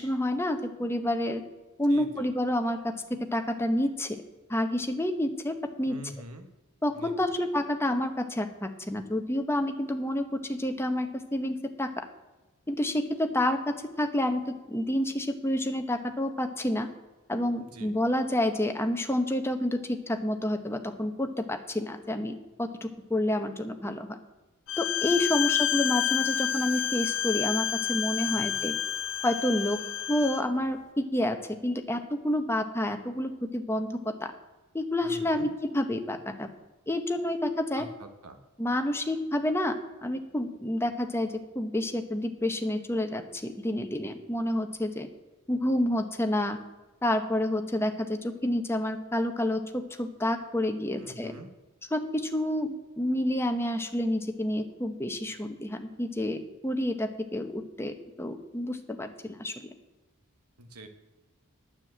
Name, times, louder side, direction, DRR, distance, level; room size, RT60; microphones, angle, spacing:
voice 1, 0.0-1.4 1.8-2.9 3.3-4.2 4.5-5.9 6.8-12.0 12.7-16.9 17.3-24.2 24.8-28.7 29.2-29.8 30.1-31.4 31.6-34.3 34.7-36.5 36.9-37.9 38.6-39.8 40.0-45.1 45.5-46.6 47.0-51.3 51.9-59.7, left 1 dB, 10° left, 6 dB, 0.9 m, -29 dB
voice 2, 1.9-2.3 5.9-6.5 6.9-7.1 17.7-17.9 28.2-28.6 35.0-35.5 37.8-37.9 38.2-38.4 51.0-51.5 60.6-60.9, right 1 dB, 90° right, 6 dB, 1.3 m, -44 dB
Bowed string instrument, 24.7-30.4, left 10 dB, 60° left, 0.5 m, -29 dB
9.6 x 7.4 x 7.7 m, 1.1 s
head